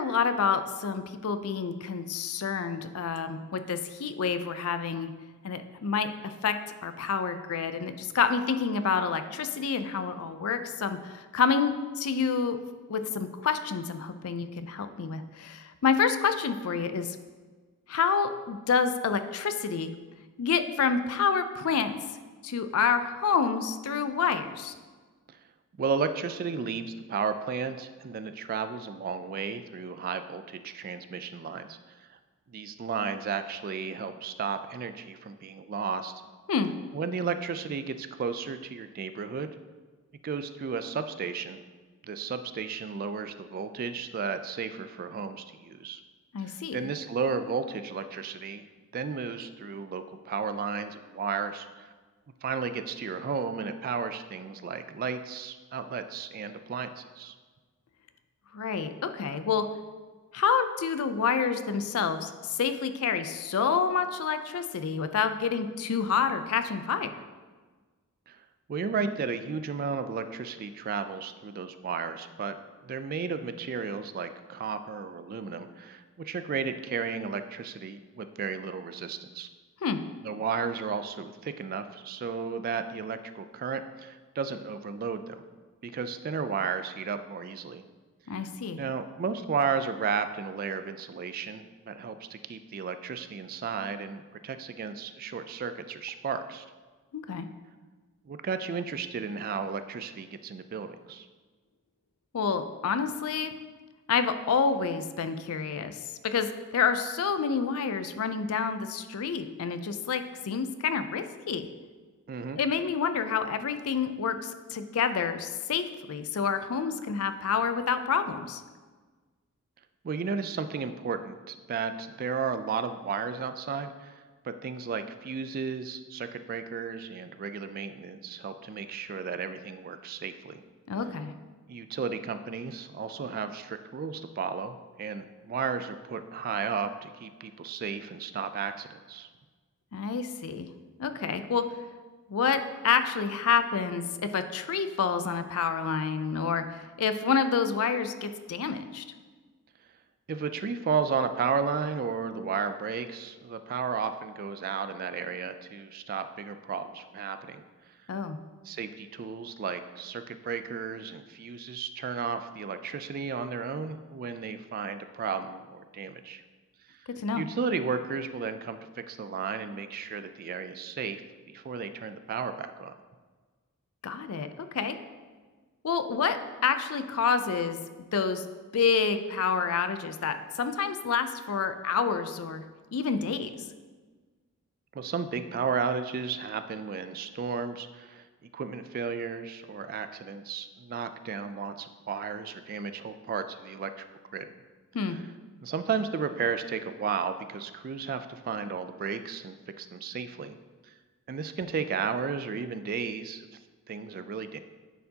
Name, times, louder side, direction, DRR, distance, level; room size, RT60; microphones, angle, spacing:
voice 1, 0.0-5.1 5.4-6.5 6.8-12.6 12.9-17.2 17.9-19.9 20.4-22.0 22.4-24.7 36.5-36.7 46.3-46.8 58.5-59.7 60.3-67.2 79.8-80.0 88.3-88.8 97.1-97.5 102.3-103.6 104.1-106.0 106.2-111.7 112.6-118.6 130.9-131.3 139.9-140.7 141.0-141.6 142.3-144.1 144.3-149.0 158.1-158.4 167.2-167.5 174.0-175.0 175.8-176.4 176.6-177.8 178.1-178.5 178.7-182.6 182.9-183.5 194.9-195.2, left 6 dB, 85° left, 10 dB, 0.4 m, -28 dB
voice 2, 25.8-31.8 32.1-32.2 32.5-36.1 36.9-39.5 40.2-41.6 42.0-46.0 46.4-48.6 48.9-51.9 52.4-57.3 68.3-68.4 68.7-72.6 72.8-79.5 80.2-85.4 85.8-87.9 88.3-88.4 88.8-96.7 98.3-101.3 112.3-112.6 120.0-124.1 124.4-130.6 131.7-139.3 150.3-157.6 158.6-166.4 166.9-167.0 167.3-171.2 171.5-172.9 184.9-188.3 188.5-194.1 194.3-194.5 195.1-195.2 195.6-200.6 200.9-201.0 201.3-203.5 203.9-204.6, right 6 dB, 45° right, 10 dB, 0.3 m, -33 dB
10.0 x 4.5 x 2.8 m, 1.4 s
head